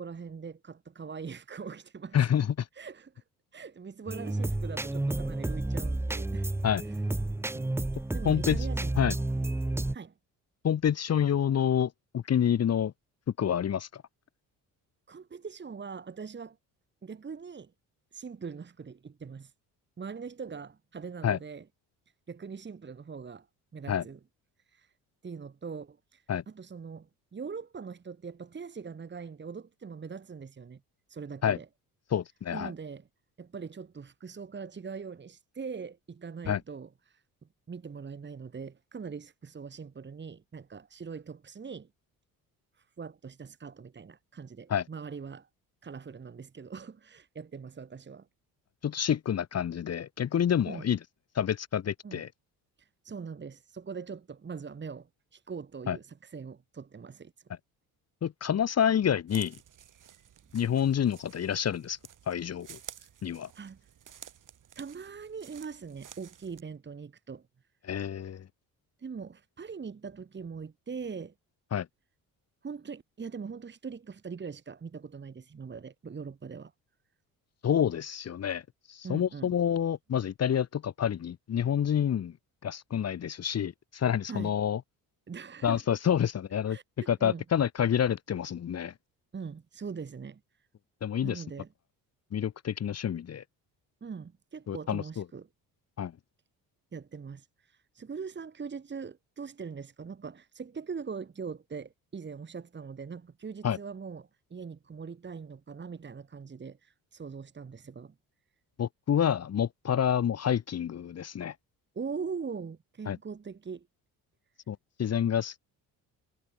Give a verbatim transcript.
こら辺で買った可愛い服を着てます。みすぼらしい服だとちょっとかなり浮いちゃうんで。はい。コンペティ、はい。はい。コンペティション用のお気に入りの服はありますか？コンペティションは私は逆にシンプルな服で行ってます。周りの人が派手なはい。ので、逆にシンプルの方が目立はい。つっていうのと、はい。あとそのヨーロッパの人ってやっぱ手足が長いんで踊ってても目立つんですよね。それだけはい。で。そうですね。はい。なので、やっぱりちょっと服装から違うようにしていかなはいい。と見てもらえないので、かなり服装はシンプルに、なんか白いトップスにふわっとしたスカートみたいな感じで、はい。周りはカラフルなんですけど、やってます、私は。ちょっとシックな感じで、逆にでうもん、いいですね。差別化できうん。て。そうなんです。そこでちょっと、まずは目を引こうとはい。いう作戦をとってます、いつも。はい。かなさん以外に日本人の方いらっしゃるんですか？会場には。あ、たまにいますね、大きいイベントに行くと。えでも、パリに行った時もいて、ー、はい。本当に、いや、でも本当一人か二人ぐらいしか見たことないです、今まで、ヨーロッパでは。そうですよね。そもそうんうん。も、まずイタリアとかパリに日本人が少ないですし、さらにそはい。のダンスはそうですよね。やられてる方ってうん。かなり限られてますもんね。うん。そうですね。でもいいですね。なんかなので、魅力的な趣味で、うん。結すごい構楽しそうです。楽しくはい。やってます。すぐるさん、休日どうしてるんですか？なんか、接客業って以前おっしゃってたので、なんか休はい。日はもう家にこもりたいのかなみたいな感じで想像したんですが。僕はもっぱらもうハイキングですね。おお、健はい。康的。そう。自然が好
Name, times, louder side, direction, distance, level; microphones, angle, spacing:
voice 1, 0.0-2.2 2.7-3.2 3.5-6.5 6.8-7.0 7.5-9.1 9.9-10.1 15.1-16.6 17.0-17.7 18.1-19.5 20.0-21.6 22.3-23.5 23.7-24.2 24.7-24.9 25.2-30.8 31.1-31.7 32.5-33.1 33.4-41.9 42.7-45.5 45.8-48.3 50.7-50.9 52.0-52.2 52.8-57.3 63.5-63.8 64.8-67.5 69.0-71.3 72.6-76.7 79.0-79.5 84.3-84.6 85.3-85.8 86.7-87.4 89.3-90.4 91.2-91.7 94.0-95.5 96.9-108.1 111.9-113.9, right 5 dB, 30° right, 2.1 m, -42 dB
voice 2, 2.1-2.7 6.6-6.8 8.2-8.6 9.0-9.1 10.6-12.9 13.4-14.0 21.2-21.4 23.9-24.0 26.3-26.4 31.4-31.6 32.1-32.7 36.5-36.6 44.7-44.8 48.8-51.0 51.3-52.3 55.9-56.0 58.2-59.6 60.5-62.0 62.3-62.8 63.2-63.5 67.8-68.5 71.7-71.9 77.6-78.6 78.9-82.3 82.6-84.8 85.6-86.8 87.1-88.9 91.0-91.4 92.3-93.4 94.7-95.2 96.0-96.1 103.6-103.8 108.8-111.5 113.1-113.2 114.7-115.6, left 9 dB, 40° left, 1.2 m, -28 dB
sound 1, 4.1-9.9, right 2 dB, 5° right, 0.7 m, -31 dB
sound 2, 59.3-66.6, right 9 dB, 55° right, 7.7 m, -52 dB
cardioid pair, 105°, 38 cm